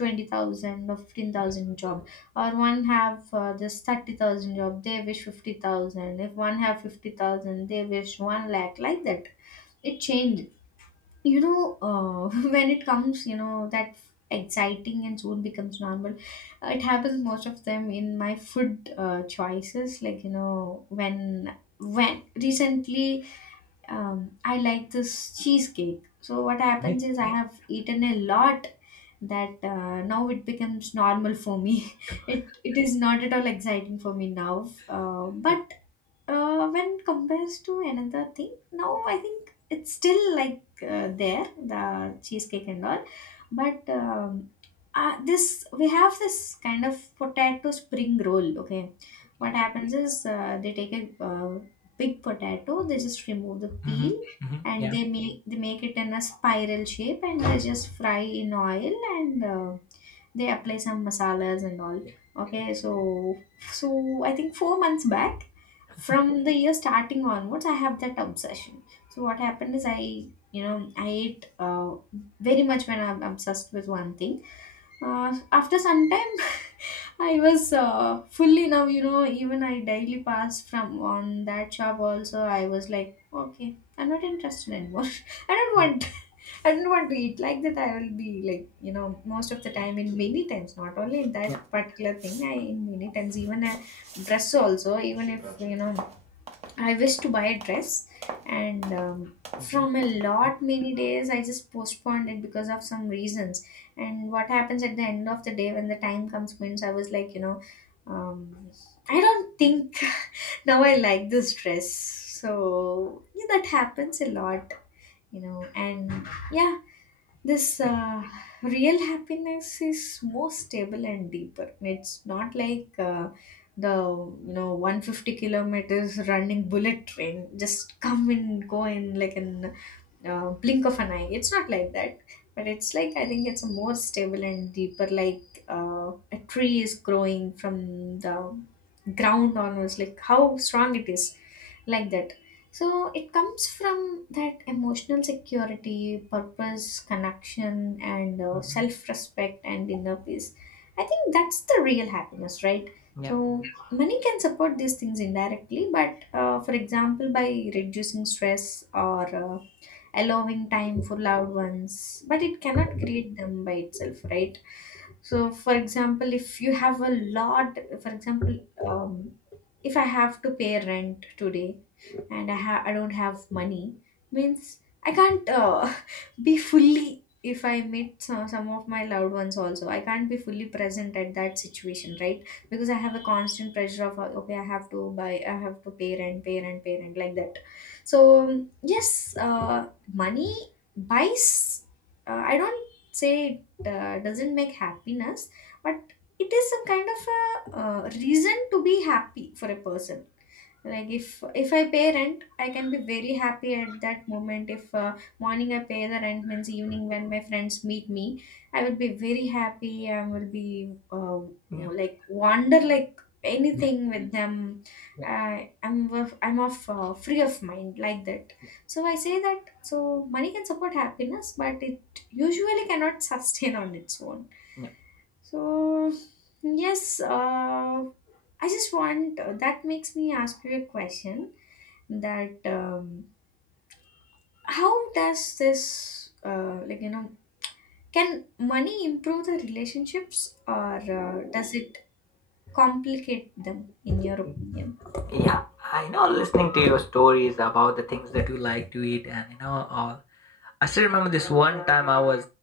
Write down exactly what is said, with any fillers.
twenty thousand or fifteen thousand job, or one have uh, this thirty thousand job, they wish fifty thousand. If one have fifty thousand, they wish one lakh, like that. It changed. You know, uh, when it comes, you know, that exciting and soon becomes normal. Uh, it happens most of them in my food uh, choices, like, you know, when when recently um, I like this cheesecake. So what happens is I have eaten a lot, that uh, now it becomes normal for me. it it is not at all exciting for me now. Uh, but uh, when compares to another thing, now I think it's still like uh, there, the cheesecake and all. But um, uh, this we have this kind of potato spring roll. Okay, what happens is uh, they take a uh, big potato, they just remove the Mm-hmm. peel, Mm-hmm. and Yeah. they make they make it in a spiral shape, and they just fry in oil, and uh, they apply some masalas and all. Okay, so so I think four months back, from the year starting onwards, I have that obsession. So what happened is, I you know I ate uh, very much when I'm obsessed with one thing. Uh, after some time, I was uh, fully now, you know, even I daily pass from on that shop also. I was like, okay, I'm not interested anymore. I don't want, I don't want to eat like that. I will be like, you know, most of the time in many times, not only in Yeah. that particular thing, I in many times, even a dress also, even if, you know, I wish to buy a dress, and um, from a lot many days I just postponed it because of some reasons. And what happens at the end of the day when the time comes, means I was like, you know, um, I don't think now I like this dress. So yeah, that happens a lot, you know, and yeah, this uh, real happiness is more stable and deeper. It's not like uh, the you know one hundred fifty kilometers running bullet train, just come and go in like an uh, blink of an eye. It's not like that, but it's like, I think it's a more stable and deeper. Like uh, a tree is growing from the ground onwards, like how strong it is, like that. So it comes from that emotional security, purpose, connection, and uh, Mm-hmm. self respect and inner peace. I think that's the real happiness, right? Yeah. So money can support these things indirectly, but uh, for example, by reducing stress or uh, allowing time for loved ones, but it cannot create them by itself, right? So, for example, if you have a lot, for example, um, if I have to pay rent today, and I have I don't have money, means I can't uh, be fully. If I meet some, some of my loved ones also, I can't be fully present at that situation, right? Because I have a constant pressure of uh, okay, I have to buy, I have to pay rent, pay rent, pay rent, like that. So yes, uh, money buys. Uh, I don't say it uh, doesn't make happiness, but it is some kind of a uh, reason to be happy for a person. Like if if I pay rent, I can be very happy at that moment. If uh, morning I pay the rent, means evening when my friends meet me, I will be very happy. I will be uh, you know Yeah. like wander like Yeah. anything with them. Yeah. uh, i'm of- i'm of uh, free of mind, like that. So I say that, so money can support happiness, but it usually cannot sustain on its own. Yeah. So yes, uh, I just want that makes me ask you a question, that um, how does this uh, like you know can money improve the relationships, or uh, does it complicate them, in your opinion? Yeah, I know, listening to your stories about the things that you like to eat, and you know all. I still remember this one time I was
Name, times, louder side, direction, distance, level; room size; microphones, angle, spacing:
voice 1, 0.0-10.4 11.2-13.9 14.3-21.5 21.8-23.6 23.9-26.0 26.2-28.6 28.9-35.6 36.3-39.4 39.7-44.4 44.9-51.6 52.0-54.3 54.6-59.8 60.0-62.0 62.3-65.3 66.0-68.8 69.2-70.3 70.5-96.0 96.8-99.3 99.6-107.8 108.1-114.8 115.3-116.8 117.4-135.4 135.7-138.6 139.1-142.3 142.7-152.9 153.3-169.3 169.8-171.8 172.0-173.9 174.3-174.7 175.0-177.1 177.4-190.7 191.0-191.8 192.3-192.9 193.1-193.6 193.8-196.0 196.4-200.2 200.5-213.1 213.4-219.6 219.9-222.0 222.3-224.8 225.5-226.3 226.6-228.1 228.6-231.5 232.1-233.2 234.6-237.3 237.6-237.7 238.1-241.9 242.7-245.0, left 6 dB, 55° left, 0.7 m, -27 dB
voice 2, 54.4-55.0 62.5-62.6 89.7-89.9 91.5-91.6 99.6-99.7 100.4-100.5 148.5-148.8 153.2-153.3 162.9-163.1 163.9-164.0 168.4-168.5 172.1-172.2 173.5-173.6 202.8-202.9 203.9-204.0 206.5-206.6 206.9-207.0 211.7-211.9 213.7-213.9 215.2-215.3 224.8-224.9 241.1-241.6 244.1-252.4, left 3 dB, 20° left, 0.4 m, -25 dB
sound 1, 90.8-90.9 91.1-91.7 92.0-92.7 93.2-94.8 95.1-97.9 98.2-98.5 98.8-99.2 99.4-99.7 100.0-100.4, right 5 dB, 40° right, 0.7 m, -42 dB
2.3 x 2.2 x 3.7 m
cardioid pair, 110°, 17 cm